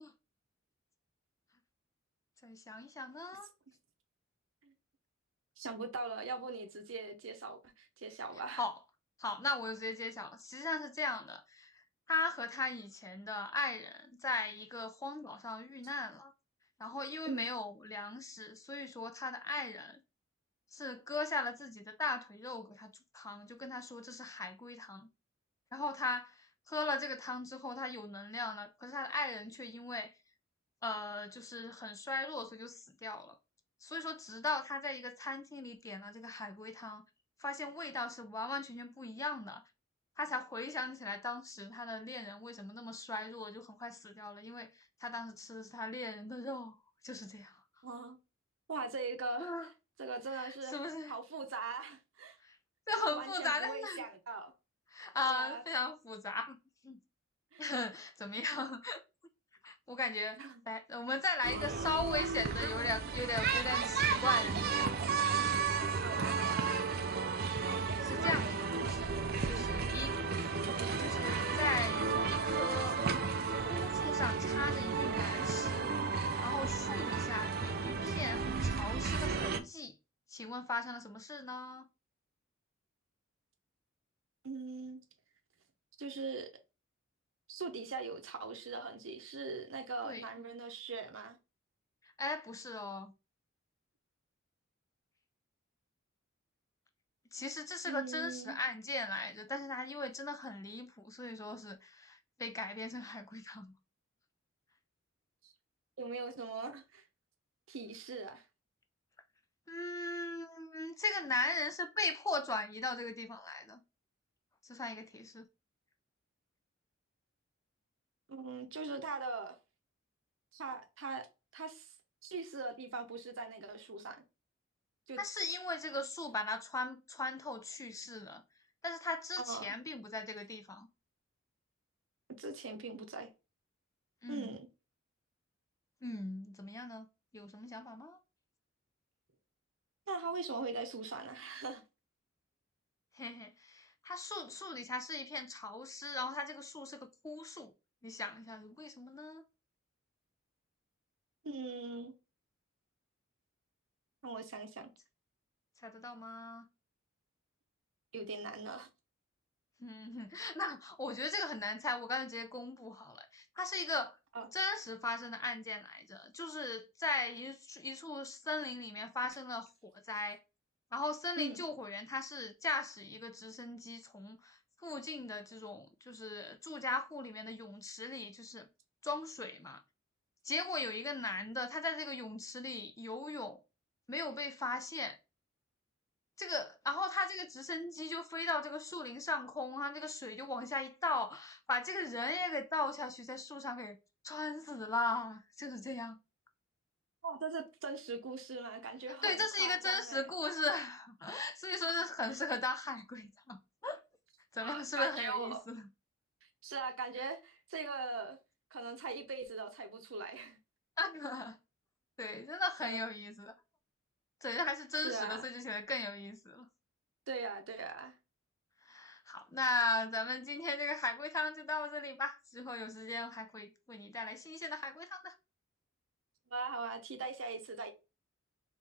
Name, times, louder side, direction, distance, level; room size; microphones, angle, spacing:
voice 1, 2.4-3.5 8.6-8.8 9.2-11.8 12.1-16.3 16.8-20.0 20.7-25.1 25.7-30.1 30.8-33.3 33.8-37.0 37.4-39.6 40.2-44.7 45.0-46.8 47.0-47.6 49.4-49.7 50.3-51.1 52.4-52.6 52.9-54.0 54.9-56.6 56.8-57.0 57.6-59.0 59.6-65.0 67.6-69.1 69.4-70.2 71.0-73.0 73.7-76.0 76.4-80.0 80.3-81.9 90.0-90.2 92.2-93.1 97.3-103.7 109.7-113.8 114.6-115.5 125.2-128.4 128.8-130.9 134.2-134.5 136.0-137.1 137.3-138.2 143.1-147.7 148.0-149.4 155.8-156.6 159.8-164.2 164.5-170.4 170.9-178.7 179.0-179.8 180.4-183.6 184.1-185.2 186.4-194.0 194.2-196.2 199.2-204.0 204.5-205.9 211.0-211.6 212.2-213.5 214.4-216.7 218.9-225.3, left 3 dB, 15° left, 0.5 m, -38 dB
voice 2, 5.6-8.6 17.3-17.5 47.8-48.2 48.7-49.5 50.0-50.8 51.1-52.4 53.0-54.5 55.2-55.6 57.5-57.7 58.5-58.7 60.4-60.6 66.0-66.8 84.4-85.0 86.0-86.5 87.5-91.4 97.8-98.6 105.4-105.5 106.0-107.0 107.7-108.4 118.3-119.6 120.5-121.3 121.5-121.9 122.2-124.2 125.1-125.2 129.4-129.7 132.4-133.3 134.3-134.7 140.1-141.8 151.4-152.1 154.2-154.9 158.1-158.9 164.3-164.5 171.4-171.6 197.2-200.2 202.3-202.4 204.6-205.6 206.6-208.4 208.7-210.6 212.8-213.0 215.0-215.5 217.3-218.1 226.5-227.9, right 4 dB, 90° right, 0.8 m, -41 dB
sound 1, 61.4-79.6, right 5 dB, 50° right, 0.5 m, -33 dB
4.1 x 3.1 x 3.5 m
head